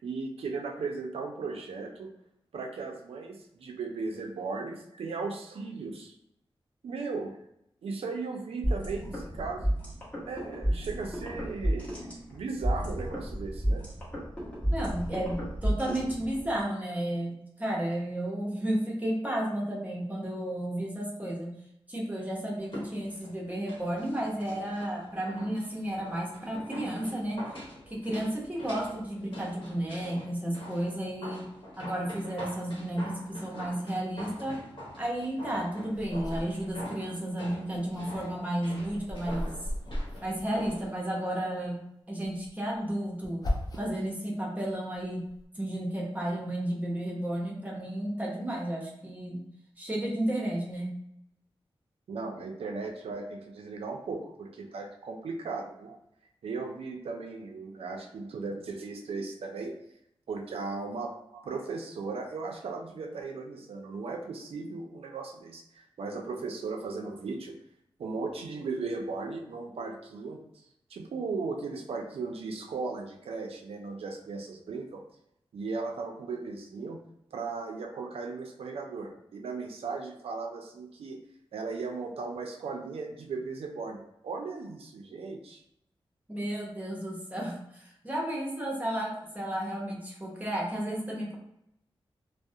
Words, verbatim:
e querendo apresentar um projeto para que as mães de bebês reborns tenham auxílios. Meu, isso aí eu vi também nesse caso. É, chega a ser bizarro um negócio desse, né? Não, é totalmente bizarro, né? Cara, eu fiquei pasma também quando eu vi essas coisas. Tipo, eu já sabia que tinha esses bebês reborn, mas era, pra mim, assim, era mais pra criança, né? Que criança que gosta de brincar de boneca, essas coisas, e agora fizeram essas bonecas que são mais realistas, aí tá, tudo bem, ajuda as crianças a brincar de uma forma mais lúdica, mais, mais realista, mas agora a gente que é adulto fazendo esse papelão aí, fingindo que é pai e mãe de bebê reborn, pra mim tá demais, eu acho que chega de internet, né? Não, a internet vai ter que desligar um pouco, porque tá complicado, viu? Eu vi também, acho que tu deve ter visto esse também, porque há uma professora, eu acho que ela devia estar ironizando, não é possível um negócio desse, mas a professora fazendo um vídeo, um monte de bebê reborn num parquinho, tipo aqueles parquinhos de escola, de creche, né, onde as crianças brincam, e ela tava com um bebezinho para ia colocar ele no escorregador, e na mensagem falava assim que ela ia montar uma escolinha de bebês reborn. Olha isso, gente! Meu Deus do céu. Já pensou se ela, se ela realmente for criar? Que às vezes também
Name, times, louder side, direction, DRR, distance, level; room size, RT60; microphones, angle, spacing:
voice 1, 0.0-2.1 2.5-6.1 6.8-7.4 7.8-9.7 10.3-11.9 12.3-13.9 52.1-56.0 56.4-59.8 60.3-67.6 68.0-70.4 70.9-75.0 75.5-77.0 77.3-81.2 81.5-85.6, right 4 dB, 85° right, 2 dB, 0.4 m, -37 dB
sound 1, 8.6-16.6, equal, 15° left, 0.9 m, -31 dB
voice 2, 14.7-21.5 21.9-27.4 27.9-34.6 35.0-39.5 40.2-43.5 43.8-45.3 45.6-49.5 49.8-51.0 86.3-91.3, right 1 dB, 15° right, -3 dB, 0.7 m, -33 dB
sound 2, 22.6-41.4 41.7-41.8, equal, 60° left, 1.0 m, -45 dB
sound 3, 35.9-37.2 37.6-41.2 42.2-44.1 44.5-45.4, left 1 dB, 40° left, 0.5 m, -38 dB
2.3 x 2.0 x 2.7 m, 0.77 s
wide cardioid pair, 85°, 10 cm